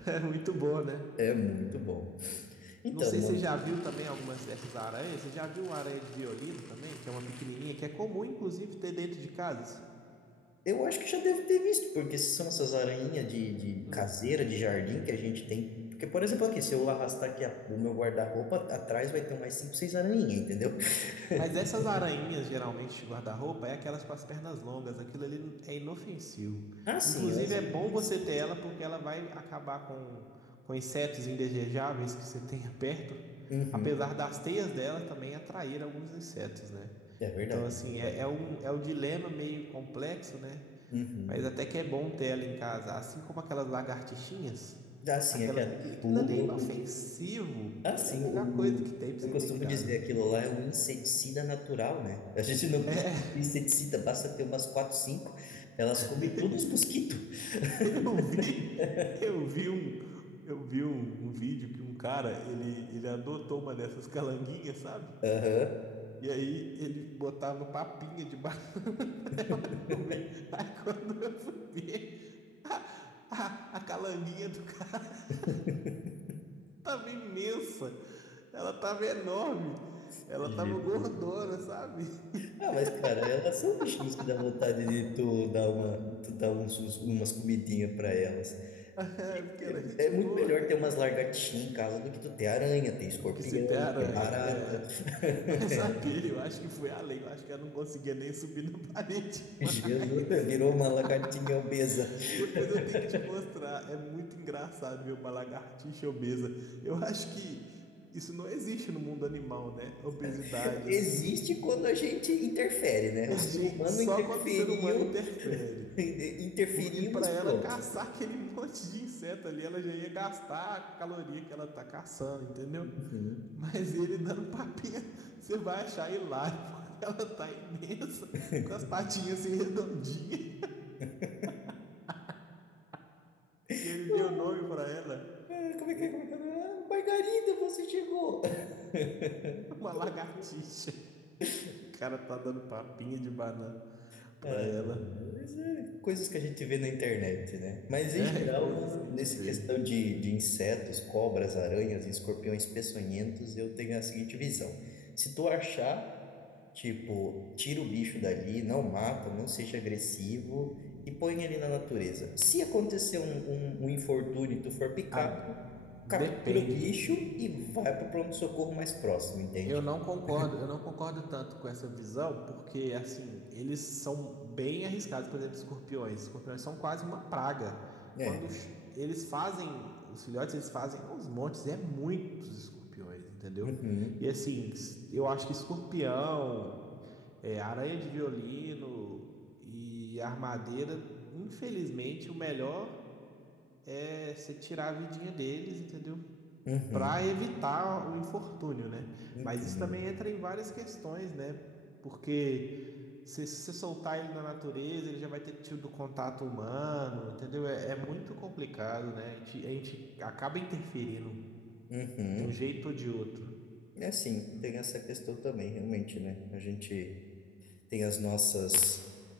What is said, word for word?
É muito bom, né? É muito bom. Então, não sei se você já viu também algumas dessas aranhas. Você já viu uma aranha de violino também, que é uma pequenininha, que é comum, inclusive, ter dentro de casa? Eu acho que já deve ter visto, porque são essas aranhinhas de, de caseira, de jardim que a gente tem. Porque, por exemplo, aqui, se eu arrastar aqui o meu guarda-roupa, atrás vai ter mais cinco, seis aranhinhas, entendeu? Mas essas aranhinhas, geralmente, de guarda-roupa, é aquelas com as pernas longas. Aquilo ali é inofensivo. Ah, sim, inclusive, é bom você ter ela, porque ela vai acabar com... com insetos indesejáveis que você tenha perto, uhum. apesar das teias dela também atrair alguns insetos, né? É verdade. Então, assim, é, é, um, é um dilema meio complexo, né? Uhum. Mas até que é bom ter ela em casa, assim como aquelas lagartixinhas. Ah, sim, aquela, é aquilo ali é inofensivo. Ah, sim. É a melhor coisa que tem pra você. Eu costumo cuidar. dizer aquilo lá é um inseticida natural, né? A gente não precisa é. de inseticida, basta ter umas quatro, cinco, elas comem todos os mosquitos. Eu vi, eu vi um. Eu vi um, um vídeo que um cara, ele, ele adotou uma dessas calanguinhas, sabe? Uhum. E aí ele botava papinha de banana. Aí quando eu fui ver, a, a, a calanguinha do cara tava imensa. Ela tava enorme. Ela tava gordona, sabe? Ah, mas cara, elas são bichinhos que dá vontade de tu dar, uma, tu dar uns, umas comidinhas pra elas. É, é muito melhor ter umas lagartixinhas em casa do que tu ter aranha, ter escorpião, ter barata. É. Mas aquele, eu acho que foi além. Eu acho que ela não conseguia nem subir na parede. Jesus, virou uma lagartinha obesa. Depois eu tenho que te mostrar. É muito engraçado ver uma lagartixa obesa. Eu acho que isso não existe no mundo animal, né? Obesidade. Existe quando a gente interfere, né? O ser humano Só quando o ser humano interfere. Interferindo para ela caçar aquele monte de inseto ali, ela já ia gastar a caloria que ela tá caçando, entendeu? Uhum. Mas ele dando papinha, você vai achar hilário, porque ela tá imensa, com as patinhas assim redondinhas. E ele deu nome para ela. Como é que é? Como é que é? Margarida, você chegou. Uma lagartixa. O cara tá dando papinha de banana pra é, ela. Mas é coisas que a gente vê na internet, né? Mas em é, geral, nessa questão de, de insetos, cobras, aranhas e escorpiões peçonhentos, eu tenho a seguinte visão. Se tu achar, tipo, tira o bicho dali, não mata, não seja agressivo e põe ele na natureza. Se acontecer um, um, um infortúnio e tu for picado, ah. captura o bicho e vai para o pronto-socorro mais próximo, entende? Eu não concordo, eu não concordo tanto com essa visão, porque assim, eles são bem arriscados, por exemplo, escorpiões. Escorpiões são quase uma praga. É. Quando eles fazem, os filhotes, eles fazem uns montes, é muitos escorpiões, entendeu? Uhum. E assim, eu acho que escorpião, é, aranha de violino e armadeira, infelizmente, o melhor é você tirar a vidinha deles, entendeu? Uhum. Para evitar o infortúnio, né? Uhum. Mas isso também entra em várias questões, né? Porque se você soltar ele na natureza, ele já vai ter tido contato humano, entendeu? É, é muito complicado, né? A gente, a gente acaba interferindo uhum. de um jeito ou de outro. É sim, tem essa questão também, realmente, né? A gente tem as nossas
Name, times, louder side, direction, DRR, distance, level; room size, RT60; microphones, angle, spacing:
voice 1, 0.0-1.0 2.9-9.8 13.9-14.1 21.3-33.2 33.8-36.9 37.5-40.6 41.3-44.8 45.5-49.9 52.8-53.4 55.5-55.6 55.9-56.6 57.8-58.6 59.2-65.1 66.2-70.2 70.5-72.4 72.6-75.4 76.8-82.5 82.9-83.0 85.8-86.2 89.0-90.7 93.4-94.8 95.5-99.7 101.9-107.8 108.1-111.2 113.3-115.8 116.8-123.2 123.5-130.5 133.8-135.2 135.9-136.1 139.8-141.0 142.0-143.7 144.0-145.0 148.1-149.6 165.1-165.3 166.0-166.8 169.6-178.7 178.9-183.7 184.0-186.7 187.0-189.3 189.6-191.0 191.3-193.0 193.9-196.2 196.9-201.6 202.0-202.9 203.3-211.4 212.3-213.5 214.6-214.7, right 2 dB, 15° right, 7 dB, 0.8 m, -38 dB
voice 2, 1.2-3.5 10.7-21.5 21.9-22.0 26.9-28.1 33.5-33.9 37.2-38.2 40.9-41.4 45.0-45.8 46.0-46.7 47.8-48.9 49.2-58.1 58.4-59.2 65.2-65.8 69.3-70.2 75.3-76.4 80.4-81.0 82.6-88.9 89.6-96.0 99.6-103.3 110.2-115.1 115.4-115.6 116.0-117.8 122.8-123.4 128.3-129.0 131.0-131.6 133.7-134.6 135.5-138.6 138.9-139.7 140.4-140.5 141.4-141.8 144.1-156.1 156.8-160.8 161.1-165.6 166.1-169.7 170.3-170.5 178.2-178.4 183.6-184.2 196.7-197.1 199.3-200.0 211.9-212.5 214.0-217.1 217.9-219.0, left 6 dB, 45° left, 10 dB, 0.6 m, -33 dB
sound 1, 3.6-8.0 8.7-8.8, left 1 dB, 5° left, 1.2 m, -54 dB
sound 2, 109.3-116.2, equal, 75° right, 0.8 m, -57 dB
sound 3, 160.4-170.1, equal, 55° right, 2.7 m, -52 dB
9.9 x 6.9 x 5.9 m, 2.6 s
cardioid pair, 90°, 20 cm